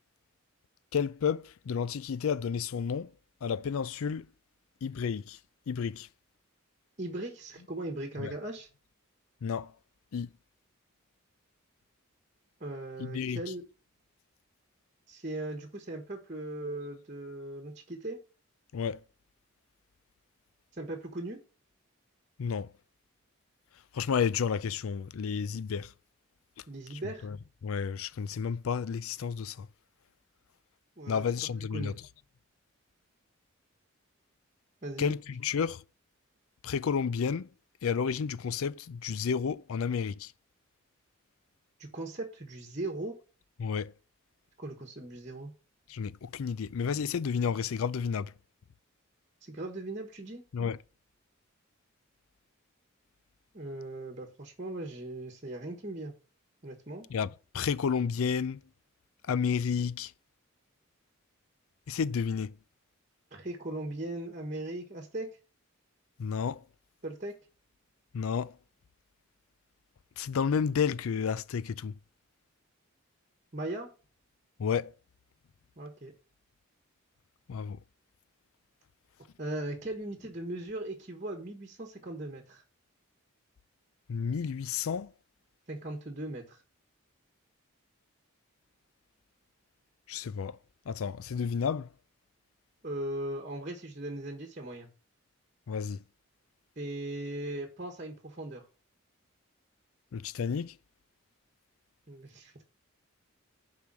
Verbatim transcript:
Quel peuple de l'Antiquité a donné son nom à la péninsule ibérique? Ibrique. Ibrique, c'est comment Ibrique avec Ouais. un H? Non. I. Euh, Ibérique. quel... C'est un- du coup c'est un peuple euh, de l'Antiquité? Ouais. C'est un peuple connu? Non. Franchement, elle est dure la question. Les Ibères. Les Je sais pas. Ibères? Ouais, je connaissais même pas l'existence de ça. Non, Ouais, vas-y, c'est pas très chante-nous une connu. autre. Quelle Vas-y. culture précolombienne est à l'origine du concept du zéro en Amérique? Du concept du zéro? Ouais, C'est quoi le concept du zéro? j'en ai aucune idée. Mais vas-y, essaie de deviner en vrai, c'est grave devinable. C'est grave devinable, tu dis? Ouais. Euh, bah franchement, là, j'ai... ça y a rien qui me vient, honnêtement. Il y a précolombienne, Amérique. Essaie de deviner. Précolombienne, Amérique, Aztèque? Non, Toltèque? non. C'est dans le même D E L que Aztèque et tout. Maya? Ouais, Ok. bravo. Euh, quelle unité de mesure équivaut à mille huit cent cinquante-deux mètres? mille huit cents, cinquante-deux mètres. je sais pas. Attends, c'est devinable? Euh, en vrai, si je te donne des indices, il y a moyen. Vas-y. Et pense à une profondeur. Le Titanic?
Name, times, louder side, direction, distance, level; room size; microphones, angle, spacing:
voice 1, 0.9-3.1 3.4-4.3 4.8-5.4 5.7-6.1 8.2-8.3 9.4-9.7 10.1-10.3 13.0-13.4 18.7-19.0 22.4-22.7 23.9-25.9 26.6-26.7 26.9-29.7 31.1-31.9 35.0-35.8 36.6-37.5 37.8-40.3 43.6-43.9 45.9-48.3 50.5-50.8 57.1-58.6 59.2-60.1 61.9-62.6 66.2-66.7 68.1-68.6 70.2-72.0 74.6-74.9 77.5-77.8 84.1-85.1 90.1-90.6 90.9-91.9 95.7-96.0 100.1-100.8, left 6 dB, 80° left, 0.4 m, -31 dB
voice 2, 7.0-8.7 12.6-13.7 15.1-18.2 20.7-21.4 26.7-27.3 31.0-31.2 31.7-32.0 34.8-35.1 41.8-43.1 44.6-45.5 49.4-50.4 53.5-56.1 56.6-57.1 63.3-65.4 67.0-67.4 73.5-73.9 75.8-76.1 79.4-82.6 85.7-86.6 92.8-94.9 96.8-98.6 102.1-102.6, right 1 dB, 35° right, 1.3 m, -38 dB
6.9 x 5.0 x 6.2 m
head